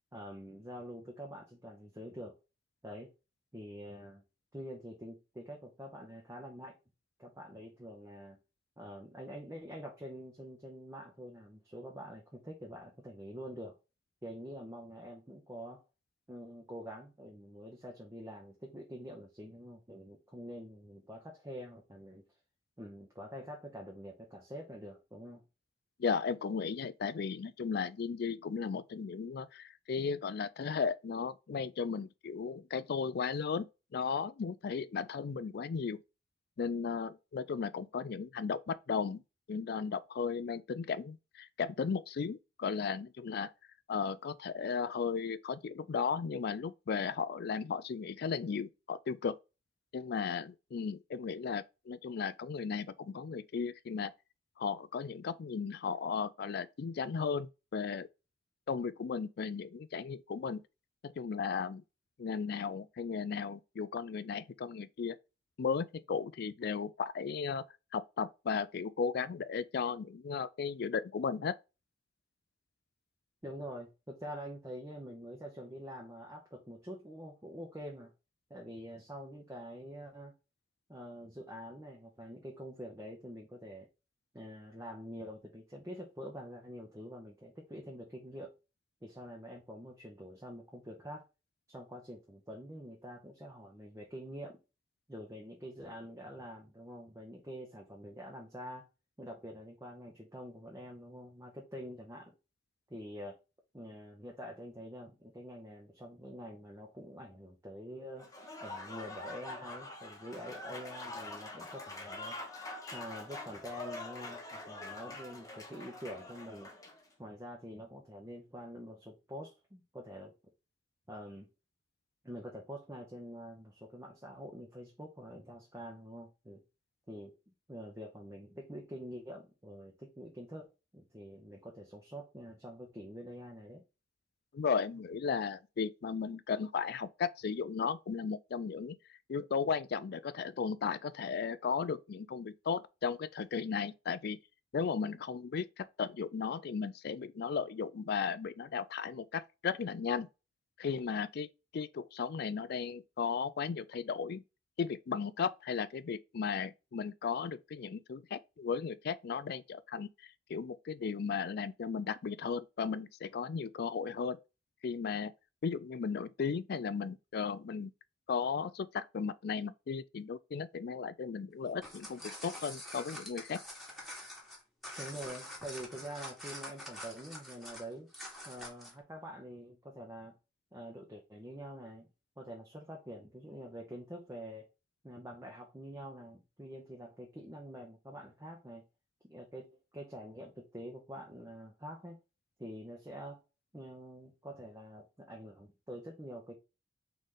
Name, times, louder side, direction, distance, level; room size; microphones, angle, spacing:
voice 1, 0.1-2.4 2.8-3.1 3.5-4.2 4.5-6.8 7.2-8.4 8.8-13.8 14.2-15.8 16.3-22.2 22.8-25.4 73.4-78.1 78.5-80.3 80.9-83.9 84.3-88.5 89.0-91.3 91.7-94.6 95.1-98.9 99.2-102.3 102.9-103.4 103.7-108.3 108.6-112.4 112.9-116.7 117.2-120.3 121.1-121.5 122.2-126.6 127.1-127.3 127.7-133.8 175.0-178.1 178.5-180.4 180.7-182.1 182.4-184.7 185.0-188.8 189.2-189.7 189.9-192.2 192.6-193.4 193.7-196.5, equal, 15° right, 0.8 m, -46 dB
voice 2, 26.0-36.0 36.6-39.2 39.5-43.5 43.9-49.4 49.9-54.1 54.6-58.1 58.7-60.6 61.0-61.8 62.2-65.2 65.6-67.6 67.9-71.5 134.5-139.0 139.3-144.4 144.7-150.3 150.8-151.5 151.7-154.4 154.8-160.1 160.5-164.4 164.8-165.3 165.6-167.9 168.3-173.6, left 6 dB, 55° left, 0.4 m, -35 dB
Applause / Crowd, 108.2-117.0, left 2 dB, 20° left, 1.0 m, -45 dB
sound 1, 171.7-179.0, left 1 dB, ahead, 1.4 m, -46 dB
4.1 x 3.2 x 3.7 m
head